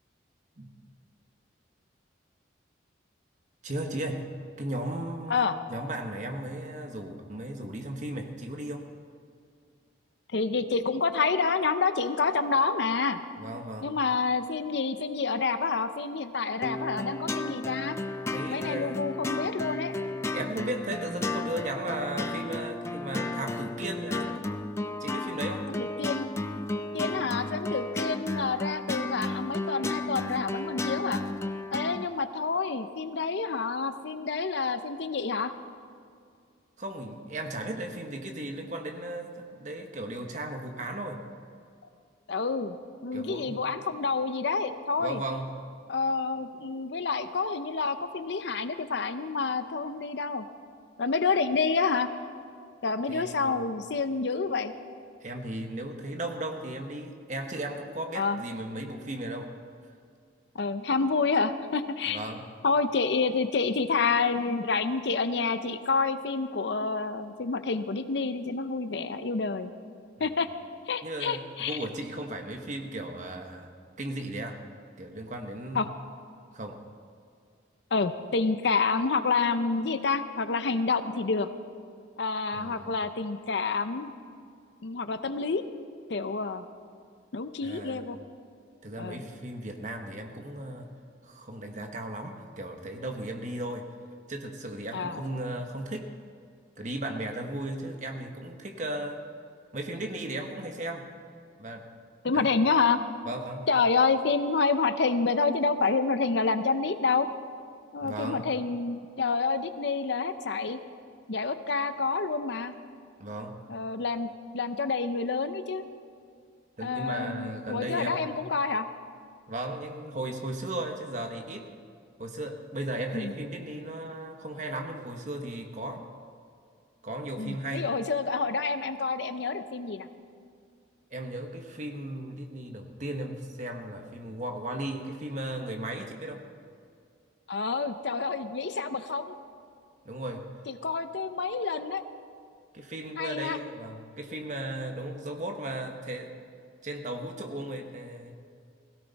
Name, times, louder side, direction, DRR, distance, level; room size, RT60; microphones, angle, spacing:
voice 1, 3.6-4.3 4.6-8.9 13.4-13.9 18.3-19.0 20.3-24.4 25.0-25.7 27.0-27.2 36.8-41.2 43.1-43.6 45.0-45.6 53.1-53.7 55.2-59.5 62.1-62.5 70.2-70.3 71.0-73.7 74.0-74.6 75.0-75.8 76.5-76.8 82.5-82.9 87.6-88.0 88.8-90.9 91.2-93.9 94.3-96.1 96.8-99.2 99.7-101.1 101.6-101.9 102.3-102.5 103.2-103.7 108.0-108.4 113.2-113.6 116.8-118.4 119.5-121.7 122.2-126.0 127.0-127.9 131.1-136.4 140.0-140.5 142.7-146.3 146.8-148.3, right 1 dB, 40° right, 4 dB, 1.2 m, -36 dB
voice 2, 10.3-13.2 13.8-18.0 18.5-19.9 25.7-26.3 26.9-31.2 31.7-35.5 42.3-42.8 43.0-45.2 45.9-50.4 51.0-52.1 52.8-54.7 58.1-58.4 60.5-62.2 62.6-69.7 70.2-70.5 70.9-71.8 75.7-75.9 77.9-81.5 82.2-84.1 84.8-85.6 86.1-86.6 87.3-88.2 89.0-89.2 94.9-95.2 102.2-103.0 103.7-107.3 107.9-110.8 111.3-112.7 113.7-115.8 116.8-118.9 123.1-123.3 127.4-130.1 137.5-139.3 140.7-142.0 143.2-143.6, left 4 dB, 65° left, 11 dB, 0.6 m, -28 dB
sound 1, 16.6-32.1, left 2 dB, 15° left, 0.3 m, -33 dB
16.5 x 16.5 x 4.1 m, 2.3 s
head